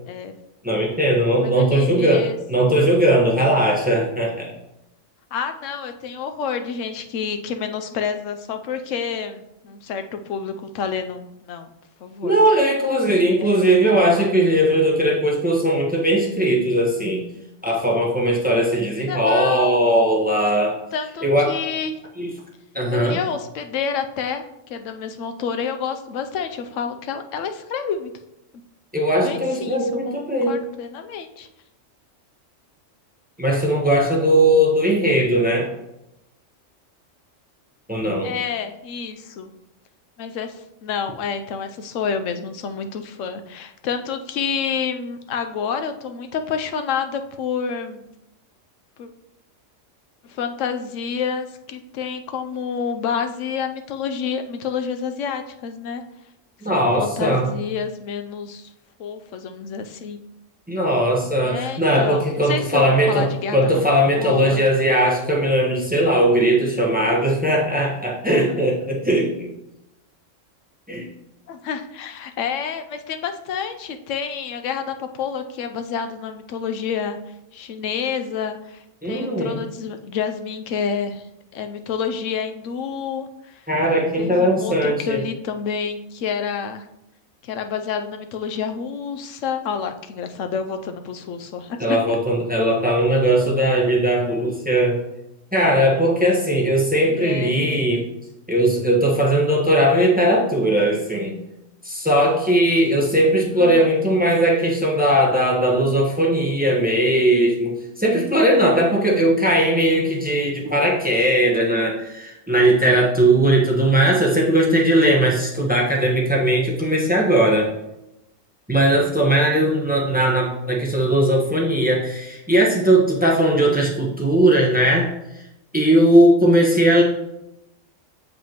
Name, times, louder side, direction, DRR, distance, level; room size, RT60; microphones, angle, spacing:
voice 1, 0.6-2.2 2.5-4.5 12.2-17.2 17.6-20.8 21.2-21.6 22.2-22.3 22.7-23.2 28.9-30.6 33.4-35.7 37.9-38.3 56.6-57.5 60.7-63.3 63.5-69.5 70.9-71.1 79.0-79.6 83.7-85.2 91.8-95.0 95.5-98.0 98.5-101.4 101.8-117.7 118.7-125.1 125.7-127.0, right 1 dB, 10° right, -2 dB, 0.9 m, -18 dB
voice 2, 1.4-2.7 5.3-11.7 12.0-12.4 13.4-13.7 19.1-19.8 20.9-22.0 22.9-24.4 24.7-28.1 29.2-30.2 30.5-31.5 38.2-39.5 40.2-48.0 49.0-49.1 50.2-56.0 56.7-58.7 59.0-60.2 61.4-63.6 64.0-64.7 71.5-77.2 77.5-81.2 81.5-83.6 84.2-86.8 87.4-92.0 97.1-97.6 103.6-103.9, left 6 dB, 75° left, 7 dB, 1.0 m, -28 dB
7.3 x 5.3 x 2.9 m, 0.88 s
omnidirectional pair, 1.4 m